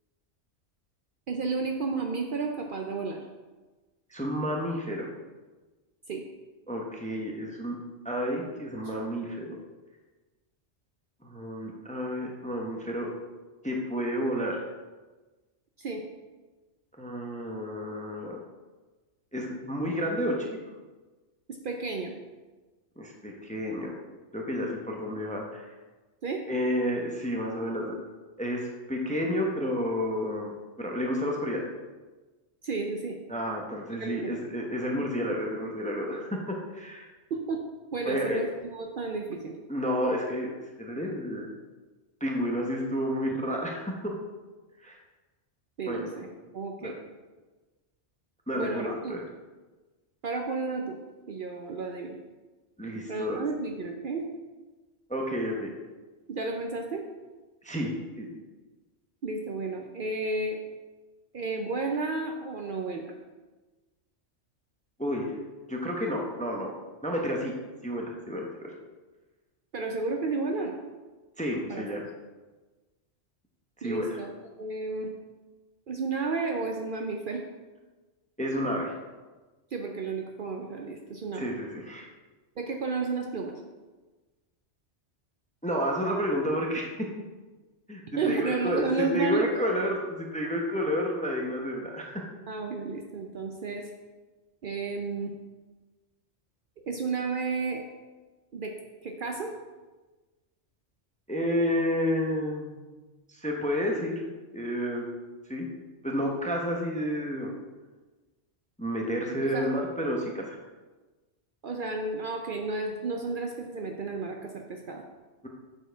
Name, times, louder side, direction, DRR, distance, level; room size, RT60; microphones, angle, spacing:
voice 1, 1.3-3.2 6.1-6.2 15.8-16.0 21.5-22.2 26.2-26.4 32.6-33.2 34.0-34.3 37.3-37.6 37.9-39.5 45.8-46.9 48.5-49.1 50.2-51.0 51.3-52.2 53.1-54.3 56.3-57.0 59.2-60.6 61.3-63.1 69.7-70.8 71.7-71.8 73.8-74.3 74.6-75.1 75.9-77.4 79.7-81.5 82.6-83.6 88.2-89.5 92.5-93.9 94.6-95.3 96.9-97.8 98.5-98.7 99.0-99.5 109.4-109.7 111.6-115.0, right 3 dB, 55° right, 2 dB, 0.7 m, -32 dB
voice 2, 4.1-5.1 6.7-7.8 8.0-9.5 11.2-13.1 13.6-14.7 17.0-18.4 19.3-20.3 23.0-23.9 24.3-25.7 26.5-27.9 28.4-30.5 30.8-31.6 33.3-37.1 38.0-38.5 39.7-40.5 40.8-41.5 42.2-44.1 44.8-45.0 45.9-46.1 46.8-46.9 48.5-49.2 52.8-53.4 55.1-55.7 57.6-57.9 58.2-58.3 65.0-65.4 65.7-66.7 67.0-67.5 67.8-68.7 71.4-72.0 73.8-74.2 78.4-79.0 81.4-82.1 85.6-87.1 87.9-92.2 101.3-102.7 103.3-104.2 104.5-105.1 105.5-105.7 106.0-107.5 108.8-110.6, equal, 10° left, 0 dB, 0.6 m, -30 dB
7.1 x 4.5 x 4.5 m, 1.2 s
omnidirectional pair, 1.2 m